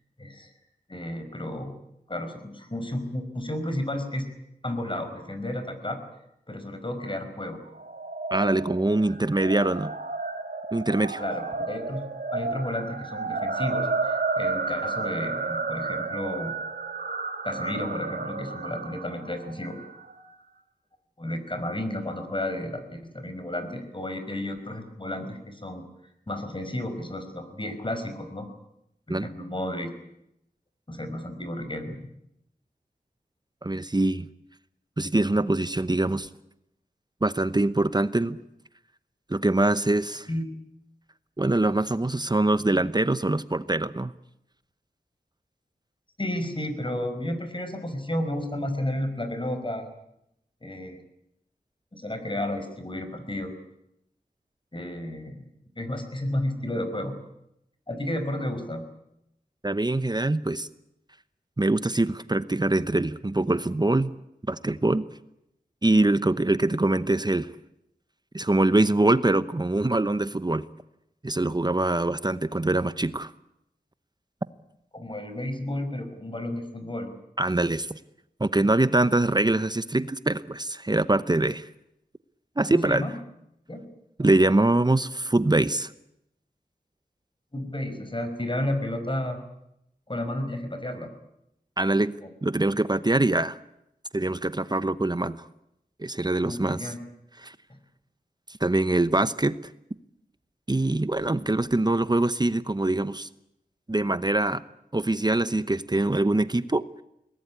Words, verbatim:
Es, eh, pero claro, su, su función, función principal es, es ambos lados, defender, atacar, pero sobre todo crear juego. Ah, dale, como un intermediario, ¿no? Un intermedio. Claro, porque hay otros, hay otros volantes que son defensivos, en el caso de, por ejemplo, Casemiro, por ejemplo, que es un volante netamente defensivo, o de Camavinga cuando juega de, de, también de volante, o hay, hay otros volantes que son más ofensivos, que son los diez clásicos, ¿no? Por ¿Vale? ejemplo, Modric, no sé, más antiguo Riquelme. A ver si, pues si tienes una posición, digamos, bastante importante, ¿no? Lo que más es, Sí. bueno, los más famosos son los delanteros o los porteros, ¿no? Sí, sí, pero yo prefiero esa posición, me gusta más tener la pelota, eh, empezar a crear, a distribuir el partido. Eh, es más, ese es más mi estilo de juego. ¿A ti qué deporte te gusta? A mí en general, pues me gusta así practicar entre el- un poco el fútbol, básquetbol, y el, co- el que te comenté es el, es como el béisbol, pero con un balón de fútbol. Eso lo jugaba bastante cuando era más chico. Como el béisbol, pero con un balón de fútbol. Ándale. Aunque no había tantas reglas así estrictas, pero pues era parte de, así ¿Cómo se para, llama? ¿Qué? le llamábamos footbase. Footbase, o sea, tirar la pelota con la mano y tienes que patearla. Ándale, lo teníamos que patear y ya teníamos que atraparlo con la mano. Ese era de los Uh, más. genial. También el básquet. Y bueno, aunque el básquet no lo juego así de como digamos de manera oficial, así que esté en algún equipo,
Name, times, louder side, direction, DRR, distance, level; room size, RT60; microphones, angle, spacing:
voice 1, 0.9-1.7 2.1-4.2 4.6-6.0 6.5-7.6 11.2-12.0 12.3-16.6 17.4-19.8 21.2-25.8 26.3-28.5 29.1-29.9 30.9-32.1 40.3-40.5 46.2-49.9 50.6-51.0 51.9-53.5 54.7-55.5 55.7-57.1 57.9-58.8 74.9-77.1 82.7-83.2 83.7-83.8 87.5-89.4 90.1-91.1 96.4-97.0, left 1 dB, 30° left, 8 dB, 5.1 m, -32 dB
sound 1, 7.7-20.2, right 3 dB, 70° right, 2.7 m, -32 dB
voice 2, 8.3-9.9 10.7-11.2 29.1-29.3 33.6-34.3 35.0-36.3 37.2-38.4 39.3-40.3 41.4-44.1 59.6-60.7 61.6-64.1 64.5-65.0 65.8-67.5 68.3-70.6 71.2-73.3 77.4-78.0 78.4-81.6 82.6-83.0 84.2-85.9 91.8-93.6 94.1-95.5 96.0-96.9 97.4-97.5 98.6-99.6 100.7-103.3 103.9-104.6 104.9-107.0, right 2 dB, 25° right, 14 dB, 0.9 m, -24 dB
22.5 x 19.5 x 10.0 m, 0.82 s
wide cardioid pair, 55°, 16 cm